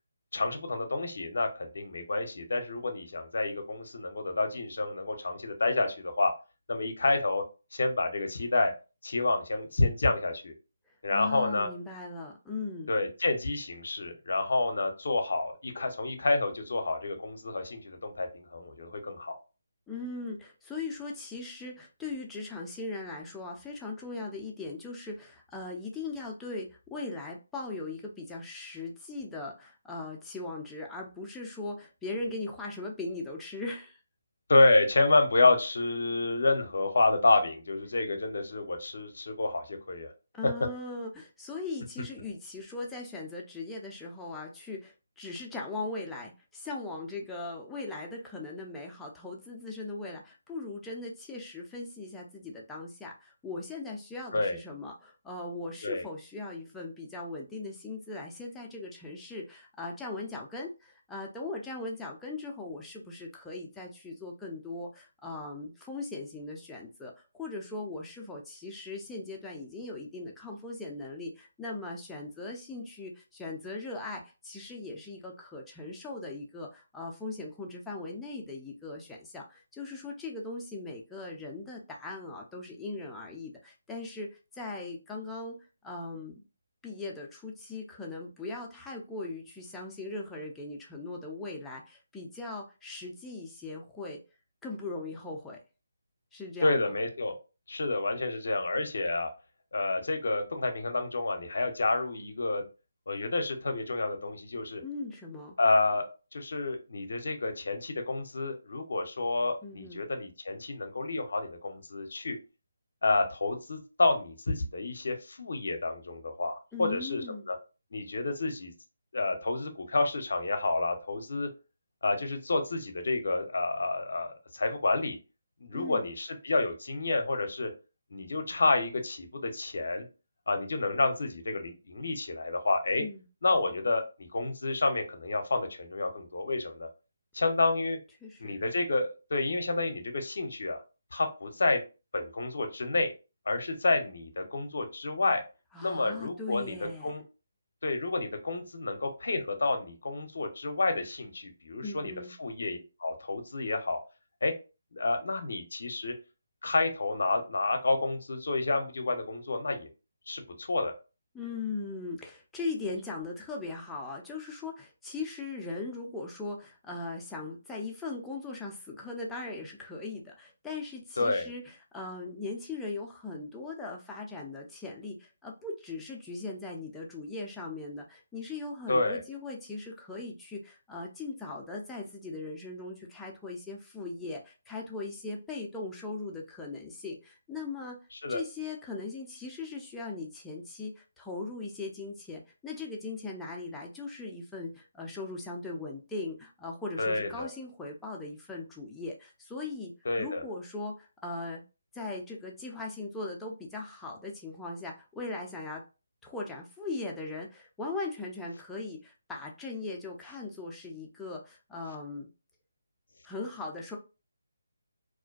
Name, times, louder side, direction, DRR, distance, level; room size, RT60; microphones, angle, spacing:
voice 1, 0.3-6.3 6.7-7.4 7.7-8.7 9.0-10.5 11.0-11.7 12.9-19.3 34.5-40.1 54.3-54.6 55.8-56.0 96.6-97.4 97.7-99.3 99.7-102.6 103.1-104.8 105.6-106.0 106.3-112.4 113.0-117.6 117.9-118.7 119.1-121.5 122.0-125.2 125.6-127.7 128.1-130.1 130.5-133.0 133.4-136.9 137.3-138.0 138.4-140.8 141.1-141.8 142.1-143.1 143.5-145.4 145.8-146.8 147.0-147.2 147.8-152.1 152.4-154.0 154.4-154.5 154.9-156.1 156.6-159.9 160.3-160.9 171.2-171.5 178.9-179.2 188.2-188.4 197.0-197.5 200.0-200.4, left 2 dB, 65° left, 6 dB, 0.6 m, -29 dB
voice 2, 11.1-12.9 19.9-34.0 40.3-84.3 84.5-85.5 85.8-86.4 86.8-94.2 94.6-95.6 96.3-96.8 104.8-105.6 109.6-110.0 116.7-117.5 125.7-126.0 133.0-133.2 138.2-138.6 145.7-147.2 151.8-152.3 161.3-188.0 188.3-199.9 200.2-201.6 201.9-205.8 206.2-212.3 213.2-214.0, left 3 dB, 5° left, -1 dB, 0.4 m, -39 dB
2.4 x 2.1 x 2.4 m, 0.31 s
figure-of-eight pair, 160°, 0 cm